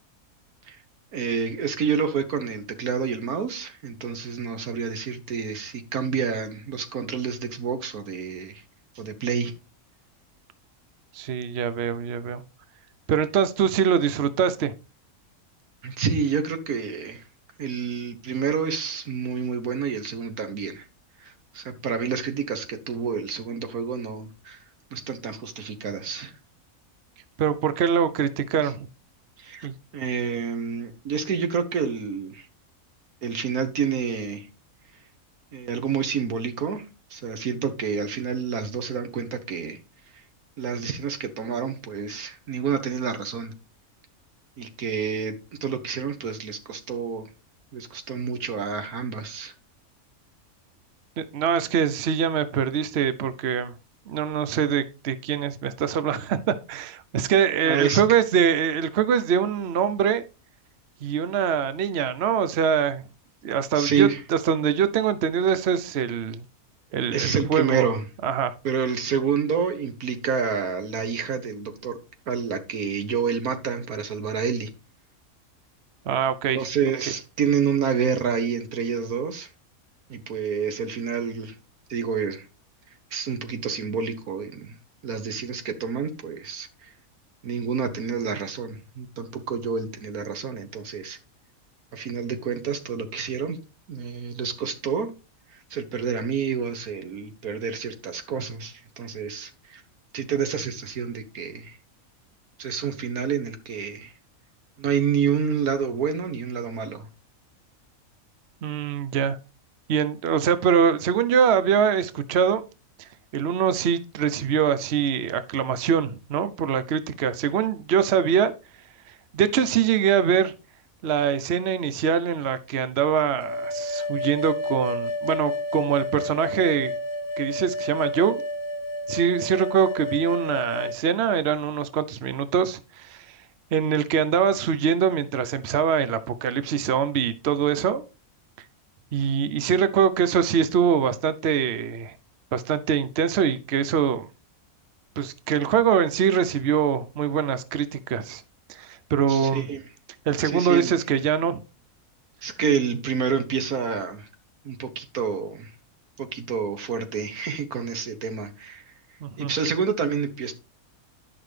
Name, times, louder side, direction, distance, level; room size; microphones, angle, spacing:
voice 1, 1.1-8.6 9.0-9.5 15.8-17.2 17.6-20.9 21.2-24.6 24.9-26.3 29.4-29.7 29.9-32.5 33.2-34.5 35.5-39.8 40.1-40.2 40.6-43.5 44.6-47.3 47.7-49.5 57.6-58.0 63.8-64.2 67.1-68.0 68.6-72.0 72.3-74.7 76.6-79.5 80.1-81.6 81.9-82.5 83.1-84.8 85.0-86.9 87.4-91.2 91.9-93.6 93.9-95.1 95.5-99.8 100.1-101.8 102.6-104.1 104.8-107.1 149.3-149.8 150.4-151.0 152.4-154.3 154.7-155.7 156.2-158.9 159.4-160.5, right 6 dB, 85° right, 1.7 m, -28 dB
voice 2, 11.1-12.4 13.1-14.7 27.4-28.9 29.6-29.7 51.2-53.7 54.1-60.2 61.0-63.0 63.4-66.4 66.9-67.9 68.2-68.5 76.1-76.6 108.6-109.4 109.9-112.6 113.0-118.5 119.3-120.5 121.0-126.9 127.4-128.4 129.1-133.4 133.7-138.0 139.1-142.1 142.5-144.3 145.2-148.4 148.7-149.7 150.3-151.6 159.2-159.5, right 7 dB, 55° right, 0.9 m, -23 dB
sound 1, 123.4-131.0, left 1 dB, 40° left, 1.4 m, -30 dB
11.0 x 5.9 x 3.3 m
omnidirectional pair, 1.5 m